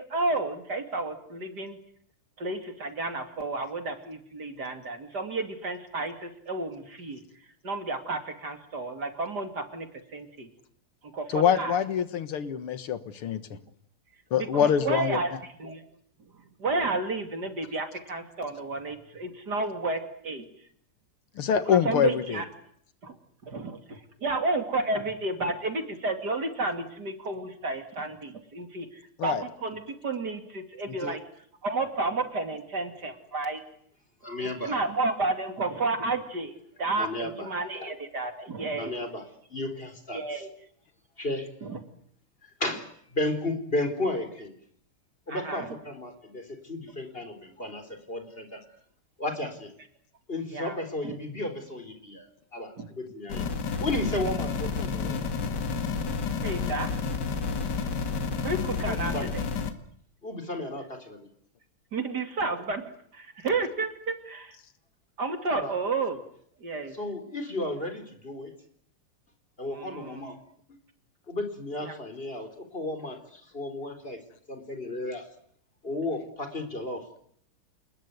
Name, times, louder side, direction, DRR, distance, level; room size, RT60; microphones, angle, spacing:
voice 1, 0.0-1.8 2.4-7.2 7.6-9.9 10.1-10.5 11.1-11.8 14.4-15.3 15.6-15.8 16.6-20.4 21.7-22.4 23.0-23.1 23.4-31.2 31.6-33.6 34.4-36.5 36.8-38.9 40.1-40.5 41.6-41.8 45.3-45.7 50.5-51.1 52.7-52.9 53.6-53.7 56.4-57.0 58.4-59.4 61.9-62.8 63.1-64.5 65.2-66.2 66.6-67.0 69.7-70.2 71.8-72.0, right 3 dB, 50° right, 6 dB, 3.3 m, -31 dB
voice 2, 11.3-13.6 14.3-15.2 21.4-22.4 29.2-29.4 31.0-31.1, left 8 dB, 80° left, 11 dB, 2.4 m, -25 dB
voice 3, 34.2-34.7 37.0-37.9 38.8-39.2 39.5-40.4 41.2-41.5 42.6-44.5 45.3-48.6 49.2-49.7 50.3-53.5 53.8-55.2 58.9-59.3 60.2-61.3 65.5-65.7 66.9-68.5 69.6-70.4 71.3-74.2 74.5-75.3 75.8-77.1, left 1 dB, 25° left, 6 dB, 4.2 m, -34 dB
sound 1, 53.3-59.7, left 5 dB, 50° left, 2.5 m, -30 dB
28.5 x 20.5 x 9.5 m, 0.65 s
omnidirectional pair, 2.4 m